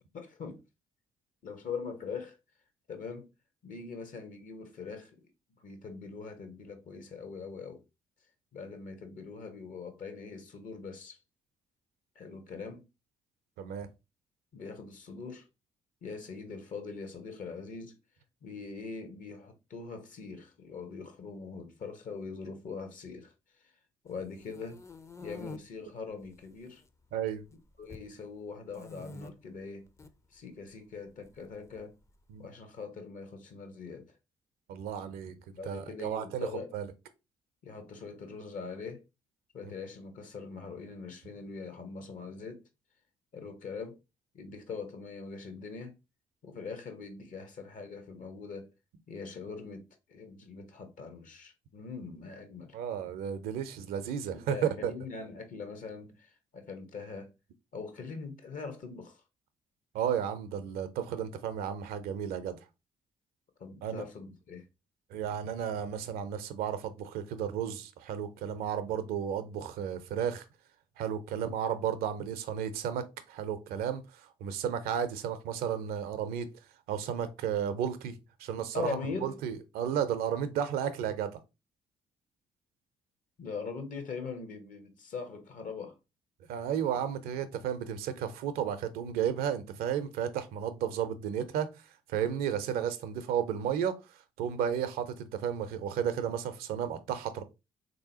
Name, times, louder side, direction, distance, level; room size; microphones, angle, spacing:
voice 1, 0.1-0.6 1.4-2.4 2.9-3.3 3.6-5.2 5.6-7.8 8.5-11.2 12.2-12.8 14.5-15.5 16.0-18.0 18.4-23.3 24.0-24.8 25.2-26.8 27.8-29.9 30.3-31.9 32.4-34.1 35.6-36.7 37.6-39.0 39.5-42.6 43.3-44.0 44.3-45.9 46.4-48.7 49.1-49.8 50.1-52.8 54.3-57.3 57.7-59.2 63.6-64.7 78.7-79.4 83.4-86.0, left 4 dB, 55° left, 0.8 m, -42 dB
voice 2, 13.6-13.9 27.1-27.4 32.3-32.5 34.7-36.5 36.7-36.9 39.6-39.7 52.7-54.9 59.9-62.6 63.8-64.0 65.1-70.4 71.0-74.0 74.4-76.5 76.9-79.0 79.2-81.3 86.5-91.7 92.1-94.0 94.4-97.4, right 8 dB, 70° right, 0.5 m, -33 dB
sound 1, 24.2-25.6 26.2-26.8 27.1-28.1 28.7-29.3 29.9-30.1 31.2-32.2, left 3 dB, 20° left, 0.4 m, -47 dB
3.4 x 2.7 x 2.7 m
hypercardioid pair, 45°, 16 cm